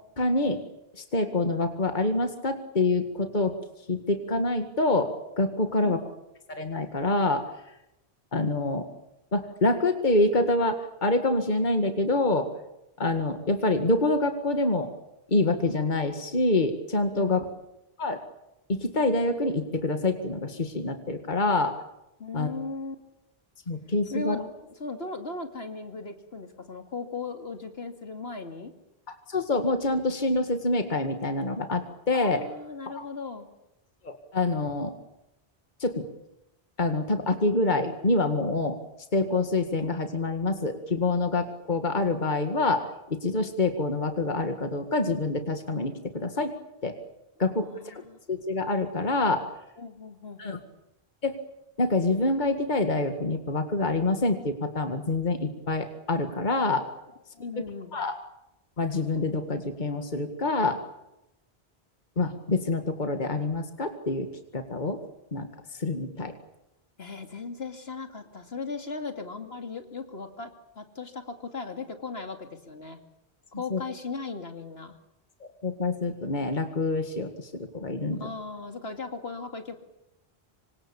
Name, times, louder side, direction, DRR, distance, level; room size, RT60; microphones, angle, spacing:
voice 1, 0.2-0.6 1.1-3.5 3.9-6.0 6.5-7.4 8.3-8.9 9.3-12.5 13.0-14.9 15.3-17.4 18.0-18.2 18.7-21.7 22.3-22.5 23.7-24.4 29.3-32.4 33.0-33.1 34.0-35.0 35.8-36.1 36.8-38.8 39.1-42.8 43.1-46.5 46.8-47.0 47.4-48.0 48.3-49.4 50.4-50.6 51.2-51.4 51.8-56.8 57.9-58.1 58.8-60.8 62.2-65.0 65.3-65.5 65.8-66.3 73.7-73.8 75.4-78.3, left 2 dB, 50° left, 7 dB, 2.1 m, -26 dB
voice 2, 17.1-17.6 22.2-23.0 24.1-24.5 24.8-28.7 32.1-33.5 47.4-48.2 49.8-50.6 57.3-57.9 67.0-70.5 70.8-73.0 73.5-75.0 78.2-79.8, left 4 dB, 75° left, 6 dB, 2.7 m, -37 dB
27.0 x 25.5 x 7.1 m, 0.86 s
omnidirectional pair, 1.0 m